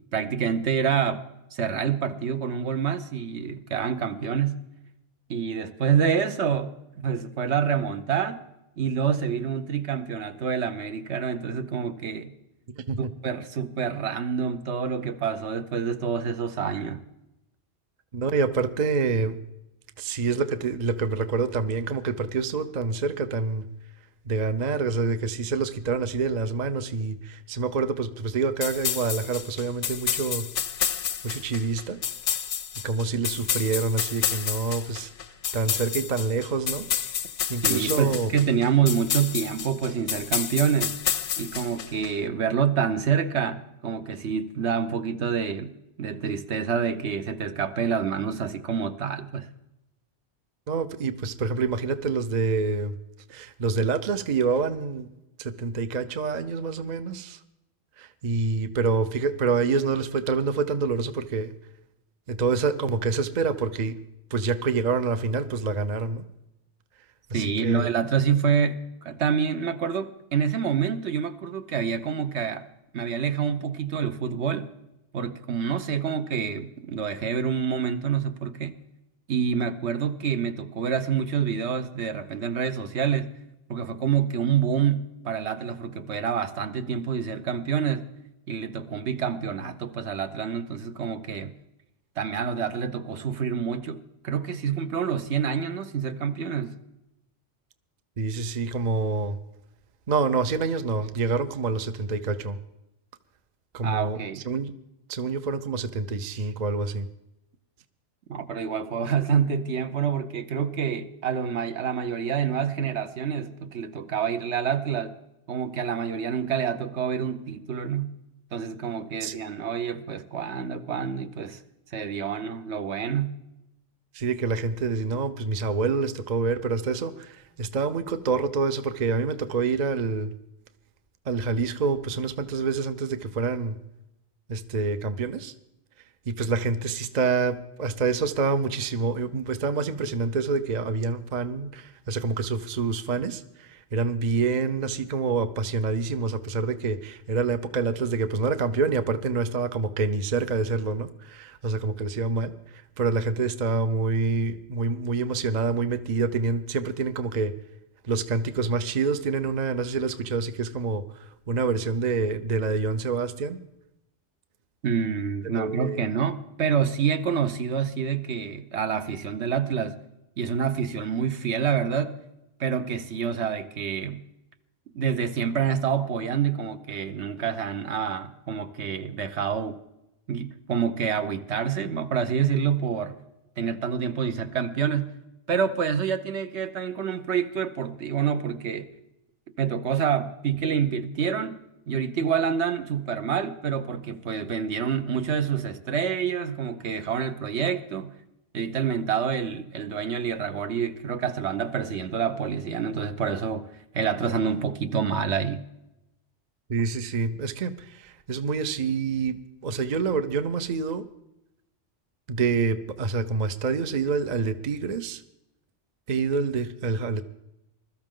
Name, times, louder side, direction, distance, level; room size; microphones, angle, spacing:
voice 1, 0.1-1.2 1.5-4.6 5.3-8.4 8.8-12.3 13.2-17.0 37.6-41.0 41.4-49.5 67.3-72.7 72.9-74.7 75.1-78.7 79.3-83.3 83.7-88.1 88.5-91.5 92.2-94.0 94.2-96.8 103.8-104.4 108.3-115.2 115.5-118.1 118.5-121.6 121.9-123.3 164.8-170.0 170.4-172.1 172.6-174.2 174.9-179.8 180.3-183.2 183.6-185.1 185.5-188.9 189.6-191.6 191.9-198.1 198.5-205.6, right 7 dB, 70° right, 1.1 m, -27 dB
voice 2, 18.1-19.4 20.0-23.7 24.3-30.5 31.2-32.0 32.8-35.1 35.5-36.9 37.5-38.3 50.7-52.9 53.3-55.1 55.4-57.4 58.0-61.5 62.3-64.0 64.3-66.2 67.3-67.9 98.2-99.4 100.1-102.6 103.7-104.7 105.1-107.1 119.2-119.4 124.1-130.3 131.3-133.8 134.5-135.5 136.3-157.5 158.0-163.6 165.5-166.0 206.7-211.0 212.3-215.2 216.1-217.2, right 4 dB, 45° right, 0.7 m, -27 dB
sound 1, 28.6-42.1, left 8 dB, 55° left, 0.7 m, -30 dB
21.0 x 13.0 x 3.8 m
omnidirectional pair, 1.2 m